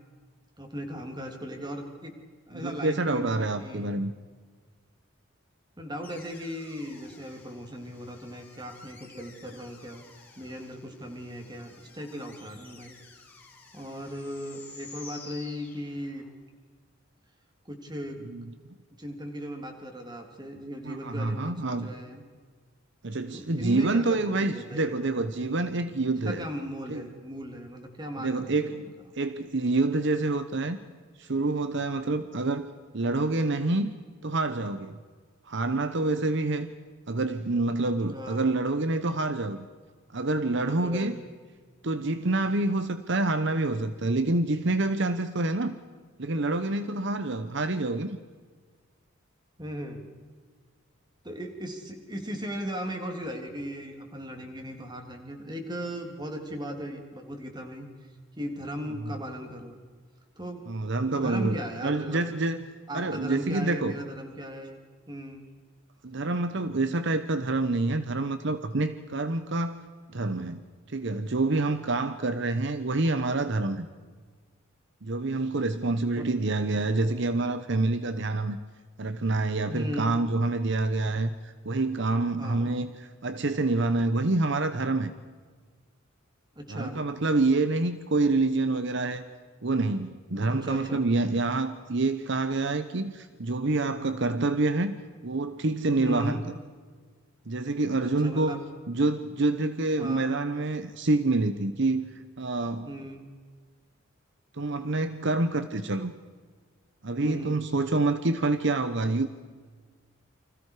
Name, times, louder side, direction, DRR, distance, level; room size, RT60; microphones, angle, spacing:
voice 1, 0.6-2.1 2.5-4.0 5.8-10.0 10.4-13.0 13.7-16.2 17.7-18.2 19.0-22.2 23.3-24.9 25.4-25.8 26.2-28.9 38.1-38.6 40.6-41.1 49.6-50.1 51.2-57.9 58.4-59.8 60.4-60.6 61.1-62.2 62.9-64.8 65.1-65.4 76.1-76.3 79.7-80.1 82.4-82.7 86.6-87.0 90.5-91.0 96.0-96.4 98.0-98.6 100.0-100.4 102.8-103.2 107.2-107.6, equal, 20° right, 4 dB, 3.5 m, -37 dB
voice 2, 2.5-4.1 18.3-18.4 20.8-21.9 23.0-26.4 26.9-27.0 28.2-28.9 29.2-30.8 31.2-33.9 34.2-35.0 35.5-36.7 37.1-39.7 40.1-41.2 41.8-45.8 46.2-48.2 60.7-62.6 62.9-63.9 66.0-69.8 70.1-70.6 70.9-73.9 75.0-78.6 79.0-85.1 86.7-89.2 89.6-95.0 95.2-96.4 97.5-98.6 98.9-102.0 102.4-102.9 104.5-106.1 107.0-109.3, right 2 dB, 60° right, 11 dB, 1.0 m, -27 dB
sound 1, 6.0-16.3, left 4 dB, 10° left, 5.0 m, -51 dB
29.5 x 25.5 x 5.0 m, 1.5 s
head